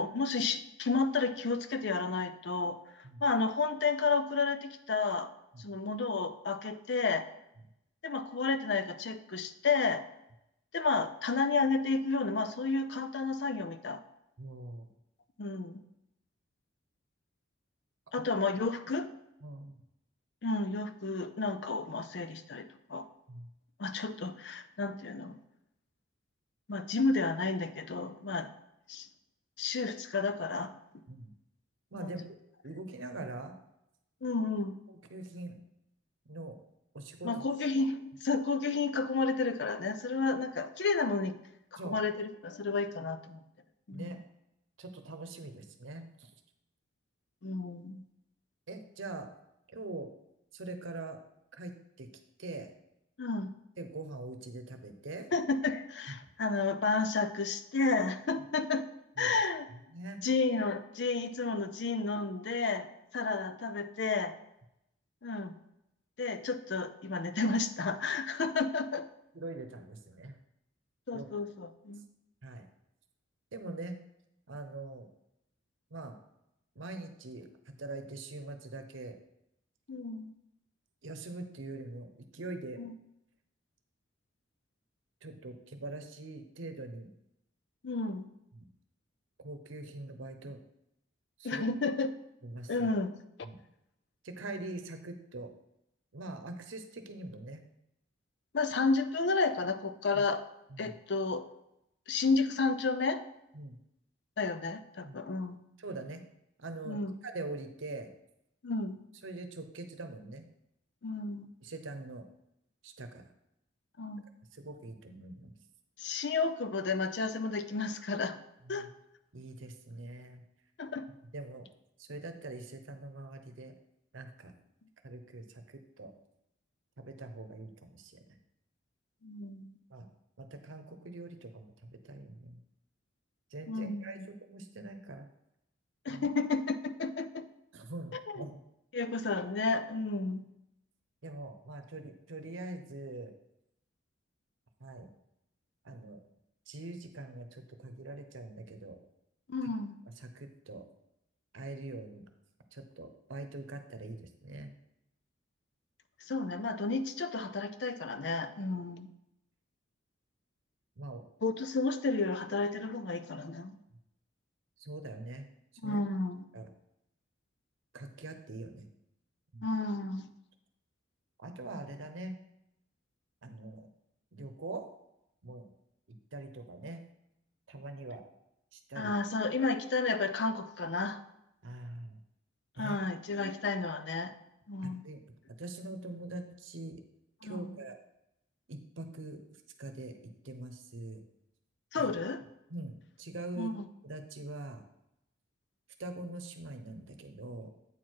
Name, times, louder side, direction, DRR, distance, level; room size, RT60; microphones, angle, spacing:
voice 1, 0.0-2.8 3.2-5.3 5.6-7.3 8.0-10.0 10.7-14.0 15.4-15.8 18.1-19.1 20.4-23.1 23.8-25.4 26.7-28.5 28.9-29.1 29.6-30.7 31.9-32.1 34.2-34.8 37.2-41.4 41.7-43.4 43.9-44.2 47.4-48.1 53.2-53.6 55.3-58.9 59.2-59.7 60.2-62.9 63.1-64.3 65.2-65.6 66.2-69.1 71.1-72.0 79.9-80.3 82.8-82.9 87.8-88.3 91.4-92.1 92.7-93.2 98.5-100.5 100.8-101.5 102.1-103.2 104.4-105.6 106.9-107.1 108.6-109.0 111.0-111.5 114.0-114.2 116.0-118.4 118.7-118.9 120.8-121.1 129.2-129.7 133.7-134.1 136.1-137.5 138.1-138.4 138.9-140.5 149.5-150.0 156.3-159.1 161.4-163.8 165.8-166.4 169.6-170.3 179.0-181.2 182.8-184.3 184.7-185.0 187.4-187.7 191.9-192.4 193.6-193.9, left 4 dB, 60° left, 11 dB, 0.5 m, -32 dB
voice 2, 14.4-14.9 18.2-18.3 19.4-19.8 23.3-23.5 31.1-31.3 31.9-32.2 32.6-33.5 34.9-35.6 36.3-36.6 36.9-37.4 41.8-42.0 43.9-44.2 44.8-46.3 48.7-49.3 49.7-50.1 50.5-51.2 51.5-52.1 52.4-52.7 53.8-55.3 59.2-59.3 59.7-60.2 69.3-70.4 71.1-71.3 72.4-72.7 73.5-74.0 74.5-75.1 75.9-76.2 76.7-79.2 81.0-82.8 85.2-87.1 88.5-88.7 89.4-90.6 91.4-91.6 92.4-92.9 93.4-93.6 94.2-95.5 96.1-97.6 100.1-100.2 100.7-101.0 103.5-103.8 105.0-105.2 105.8-106.2 106.6-108.1 109.2-110.5 111.6-112.3 112.8-113.3 114.5-115.5 118.6-118.9 119.3-120.4 121.3-121.7 122.0-123.7 124.1-124.5 125.0-126.1 127.0-128.3 129.9-130.1 130.4-132.6 133.5-135.3 136.1-136.2 137.7-138.6 141.2-143.3 144.8-145.1 145.8-146.2 146.7-149.0 149.6-149.7 150.2-150.8 151.5-152.2 152.7-154.7 161.0-161.2 164.8-165.5 165.8-166.0 166.5-166.7 167.9-168.9 169.5-169.7 171.4-172.4 173.4-173.9 174.3-174.9 175.4-175.7 176.1-177.0 177.7-178.2 178.7-179.1 181.6-182.2 182.8-183.0 184.8-185.2 185.6-187.0 187.4-188.0 188.7-189.4 189.8-190.2 190.4-191.2 192.0-192.1 192.7-193.7 194.0-194.8 196.0-197.7, right 2 dB, 80° right, 8 dB, 0.8 m, -43 dB
8.5 x 4.5 x 4.6 m, 0.81 s
head